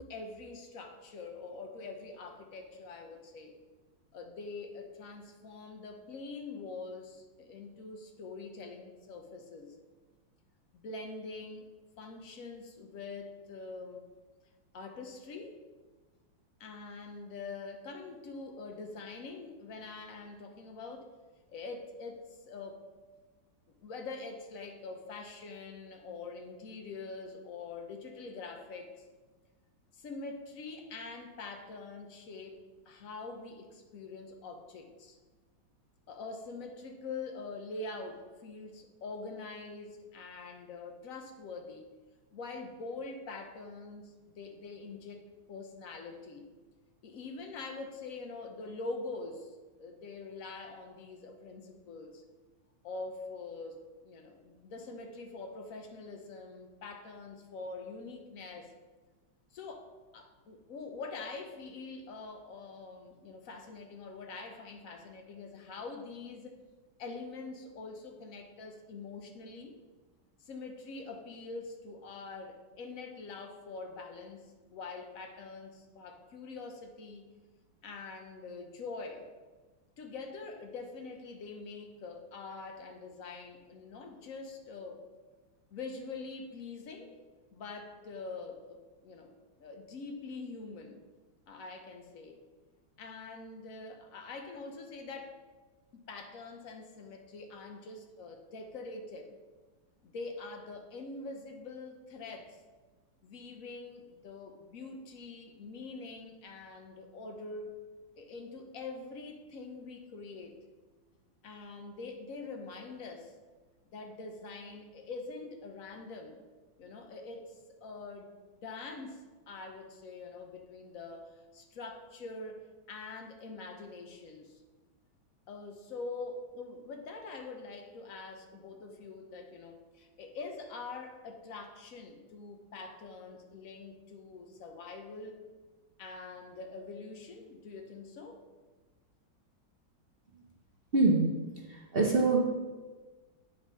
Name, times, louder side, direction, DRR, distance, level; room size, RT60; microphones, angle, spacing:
voice 1, 0.0-3.6 4.1-9.8 10.7-11.7 12.0-14.0 14.7-15.6 16.6-21.1 21.5-22.8 23.8-29.0 29.9-32.6 32.9-35.2 36.1-41.9 42.3-45.2 45.5-46.5 47.0-52.2 52.8-53.8 54.0-58.7 59.5-66.5 67.0-69.8 70.4-77.2 77.8-79.3 80.0-85.0 85.7-87.1 87.5-89.3 89.6-91.0 91.5-92.4 93.0-95.4 95.9-99.3 100.0-102.6 103.2-107.7 108.2-110.6 111.4-113.3 113.9-116.4 116.8-118.3 118.6-122.6 122.9-124.6 125.5-135.4 136.0-138.4, left 3 dB, 60° left, 4 dB, 0.9 m, -44 dB
voice 2, 140.9-141.3 141.7-142.4, right 3 dB, 70° right, -2 dB, 0.5 m, -25 dB
7.9 x 3.9 x 5.4 m, 1.3 s
omnidirectional pair, 2.1 m